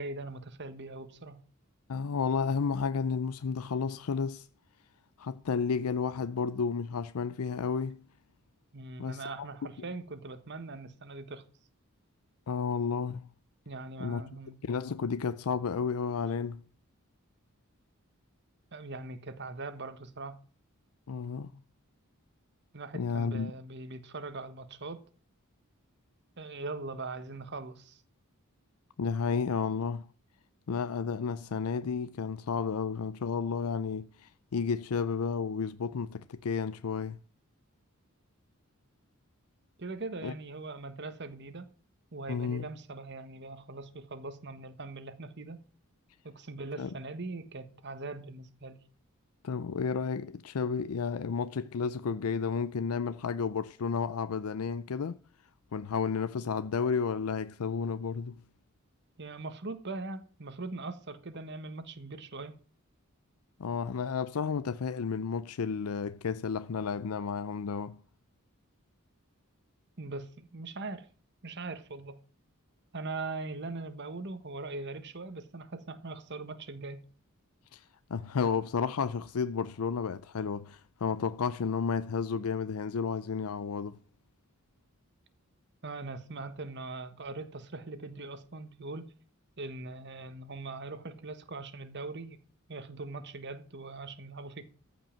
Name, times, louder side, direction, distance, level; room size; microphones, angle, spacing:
voice 1, 0.0-1.4 8.7-11.4 13.6-14.6 18.7-20.4 22.7-25.0 26.4-28.0 39.8-41.7 42.1-45.6 46.2-48.8 59.2-62.6 70.0-71.1 71.4-72.2 72.9-77.0 85.8-89.1 89.6-92.4 92.7-94.7, right 3 dB, 50° right, 1.3 m, -41 dB
voice 2, 1.9-4.5 5.2-8.0 9.0-9.5 12.5-13.3 14.0-14.2 14.6-16.6 21.1-21.5 22.9-23.5 29.0-30.1 30.7-37.2 40.2-40.3 42.3-42.7 46.8-46.9 49.4-55.2 55.7-58.4 63.6-68.0 77.7-77.8 78.1-84.0, left 5 dB, 85° left, 0.5 m, -32 dB
14.5 x 5.4 x 7.3 m
head